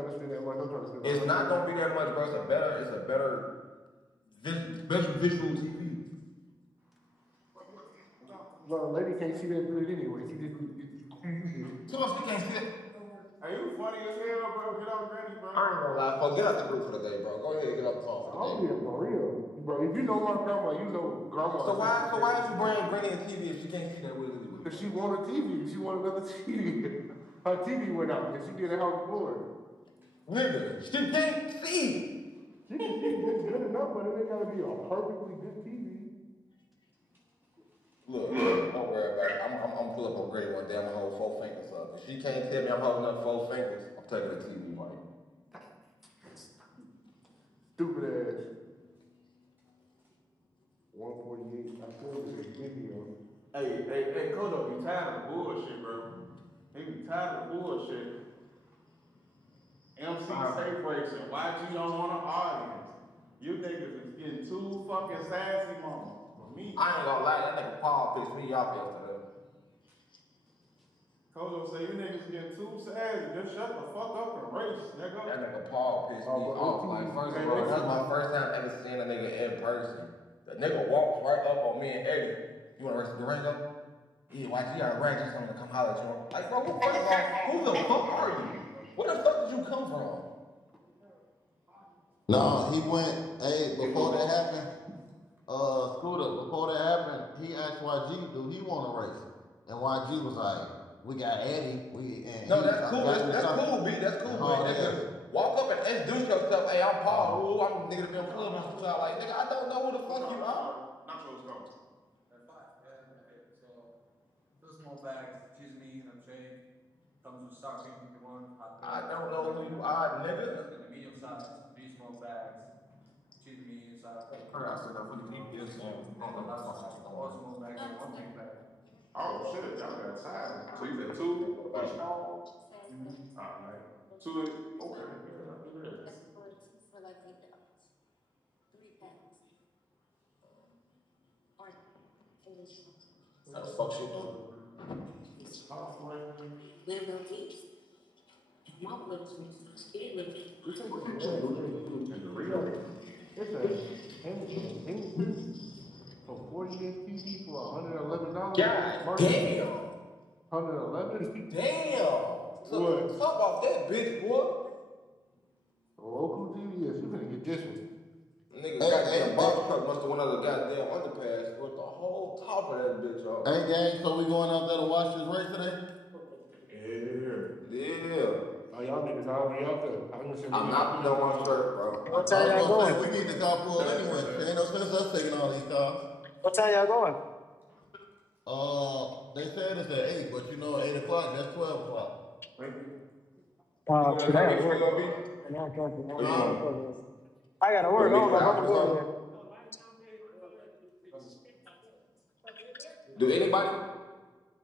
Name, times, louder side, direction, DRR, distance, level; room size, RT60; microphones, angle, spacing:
voice 1, 0.0-1.5 7.5-7.8 8.2-8.3 8.6-12.0 12.9-13.2 18.2-22.9 24.6-26.9 27.4-29.4 32.7-36.1 45.5-45.7 46.2-46.5 46.8-46.9 47.8-48.5 50.9-53.1 76.2-77.9 86.6-87.9 88.4-89.0 100.6-100.7 144.5-144.6 150.6-151.8 152.3-152.7 153.4-153.8 154.2-155.4 156.3-158.6 159.0-159.6 160.5-161.4 161.9-162.0 162.6-163.0 166.0-167.8 178.7-181.5 182.0-182.1 199.3-200.7 201.0-201.4 201.7-202.0 202.4-203.0, equal, 5° right, -1 dB, 1.3 m, -35 dB
voice 2, 1.0-3.5 4.4-6.0 11.9-12.7 15.5-18.5 21.7-24.7 30.3-32.0 38.1-38.3 38.7-43.8 44.1-44.9 56.1-56.2 60.3-60.5 66.4-69.2 75.3-80.1 80.5-82.3 82.8-83.6 84.3-88.6 89.0-90.2 93.7-93.8 102.4-105.0 105.3-110.6 118.8-120.6 124.3-126.7 127.0-127.3 127.8-128.2 129.4-129.5 130.7-130.9 131.7-131.9 132.7-132.9 134.9-135.0 136.4-136.5 136.9-137.3 139.0-139.1 141.6-141.7 142.5-142.8 143.5-144.3 144.8-145.0 145.4-145.6 146.6-147.6 148.8-152.1 152.4-152.7 153.1-154.9 155.1-155.3 155.5-156.4 156.8-156.9 157.3-157.7 158.5-159.9 161.5-162.8 163.2-164.5 168.5-173.5 177.7-178.3 180.5-183.4 194.0-195.1 196.1-196.6 198.0-198.9 203.2-203.8, left 2 dB, 85° left, 2 dB, 1.2 m, -31 dB
voice 3, 7.7-8.6 9.3-9.4 11.5-11.7 13.4-15.6 17.7-17.8 22.6-23.0 24.4-24.5 32.8-33.6 38.2-38.6 39.2-39.3 46.2-46.4 52.0-52.4 53.5-56.1 56.7-58.2 60.0-62.8 63.4-66.8 71.3-75.3 84.3-84.4 87.5-87.8 88.1-88.9 91.0-91.2 91.7-91.8 93.8-94.6 95.7-95.8 108.1-109.1 110.1-110.8 111.1-111.7 112.3-113.9 114.6-115.3 115.6-116.5 117.2-119.9 120.7-121.5 121.8-122.5 123.5-128.6 129.1-131.4 131.7-132.4 132.9-133.8 134.2-136.2 143.5-143.7 144.2-144.5 145.7-146.5 152.1-152.7 176.1-177.5 183.8-184.4 190.9-191.2 192.6-192.9 194.2-195.2 195.6-196.1 201.1-201.3 203.1-203.2, equal, 25° right, -3 dB, 1.4 m, -38 dB
voice 4, 92.3-94.6 95.5-99.2 99.7-100.7 101.0-103.6 104.2-104.9 107.1-107.4 168.8-169.5 173.4-175.8 182.3-186.0 188.5-189.1 189.3-192.1 196.2-196.5, left 3 dB, 65° left, 3 dB, 0.9 m, -31 dB
voice 5, 182.1-183.0 186.4-187.1 193.9-194.8 195.4-196.9 197.6-199.0, left 3 dB, 30° left, 10 dB, 0.5 m, -26 dB
9.0 x 6.6 x 4.1 m, 1.3 s
wide cardioid pair, 90°, 8 cm